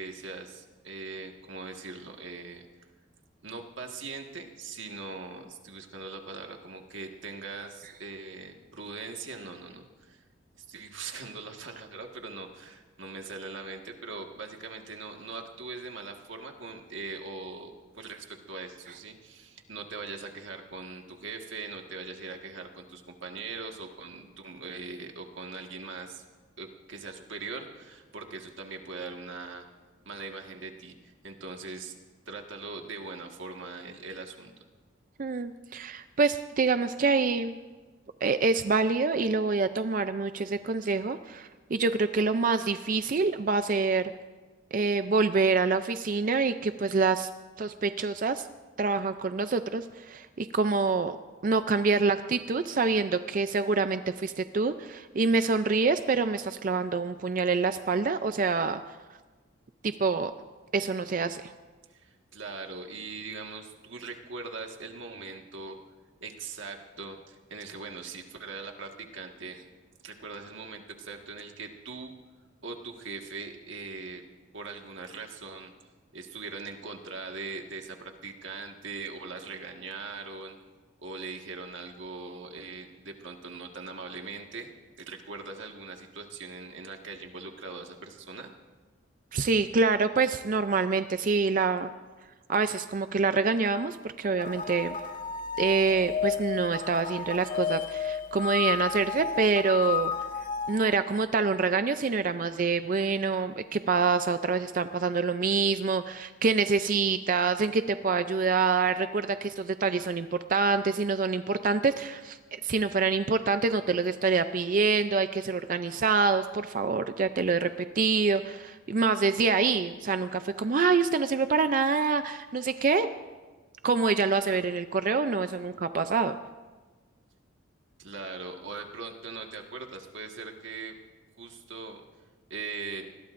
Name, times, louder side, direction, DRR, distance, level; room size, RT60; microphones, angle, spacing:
voice 1, 0.0-2.7 3.4-10.2 10.6-26.2 26.6-29.7 30.1-31.9 32.3-34.5 61.9-65.8 66.2-69.6 70.0-72.1 72.6-74.2 74.5-75.7 76.1-80.6 81.0-88.5 128.0-130.9 131.4-132.0 132.5-133.1, right 4 dB, 70° right, 3 dB, 1.7 m, -41 dB
voice 2, 35.2-37.6 38.2-44.1 44.7-47.3 47.6-48.5 48.8-51.2 51.4-58.8 59.8-60.3 60.7-61.5 89.3-91.9 92.5-95.0 95.6-100.1 100.7-123.1 123.8-126.4, right 4 dB, 40° right, 10 dB, 0.4 m, -26 dB
sound 1, 94.4-100.9, left 7 dB, 45° left, 1.7 m, -32 dB
26.5 x 21.0 x 2.6 m, 1.3 s
head